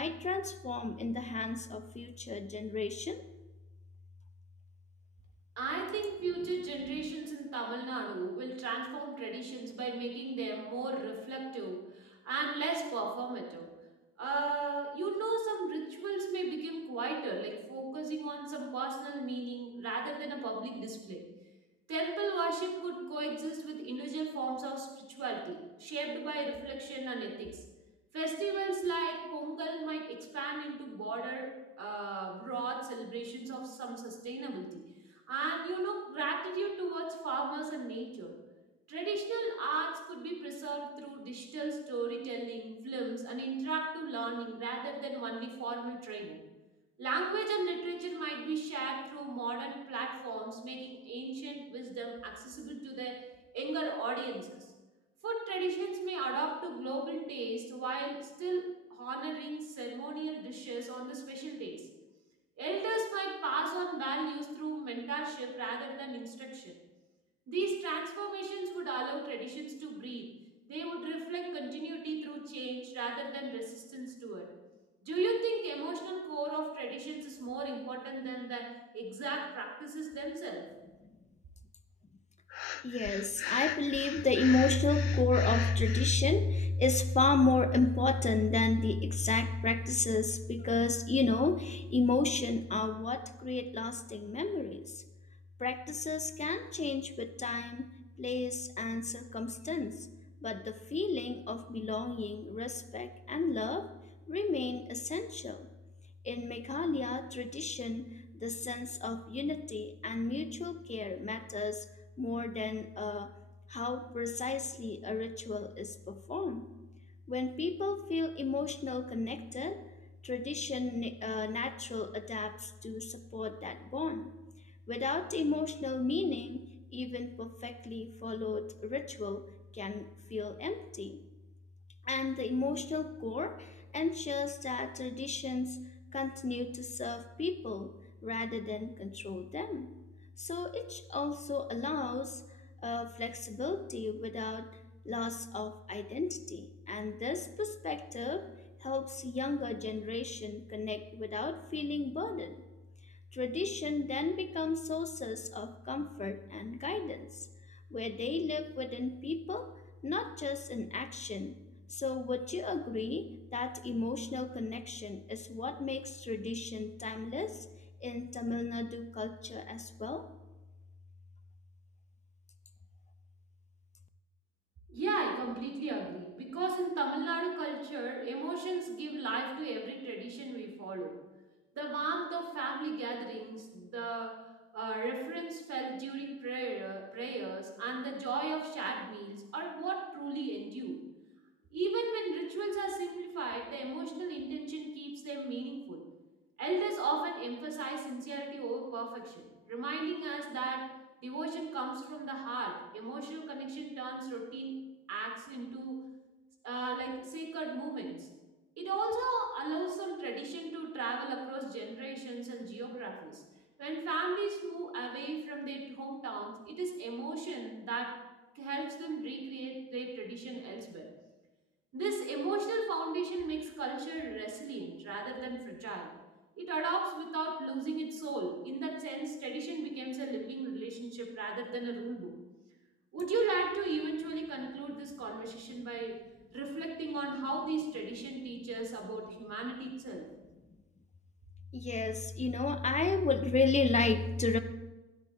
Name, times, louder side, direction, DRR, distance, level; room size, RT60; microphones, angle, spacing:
voice 1, 0.0-3.2 82.8-94.8 95.6-97.9 98.2-100.0 100.4-103.8 104.3-105.7 106.2-108.1 108.4-111.8 112.2-113.3 113.7-116.7 117.3-119.8 120.2-124.3 124.9-126.6 126.9-129.4 129.8-130.1 130.3-131.2 132.1-133.5 133.9-135.8 136.1-137.9 138.2-139.9 140.4-142.4 142.8-144.7 145.0-148.4 148.8-152.5 153.3-157.3 157.9-159.7 160.0-161.5 161.9-163.3 163.5-167.5 168.0-170.2 241.7-244.6, left 3 dB, 20° left, 10 dB, 1.1 m, -33 dB
voice 2, 5.6-13.7 14.2-21.2 21.9-27.6 28.1-34.8 35.1-38.3 38.9-46.4 47.0-53.3 53.5-54.7 55.2-61.8 62.6-66.7 67.5-70.3 70.7-74.5 75.0-80.7 174.9-181.2 181.7-184.5 184.7-191.0 191.7-196.0 196.6-200.9 201.2-204.8 205.1-206.0 206.6-208.3 208.8-213.4 213.8-218.2 218.6-221.1 221.9-226.1 226.6-232.3 233.1-236.2 236.5-240.3, right 3 dB, 50° right, 2 dB, 3.5 m, -37 dB
Breathing, 82.5-86.2, left 19 dB, 75° left, 0.5 m, -38 dB
16.5 x 12.5 x 3.5 m, 1.1 s
hypercardioid pair, 50°, 32 cm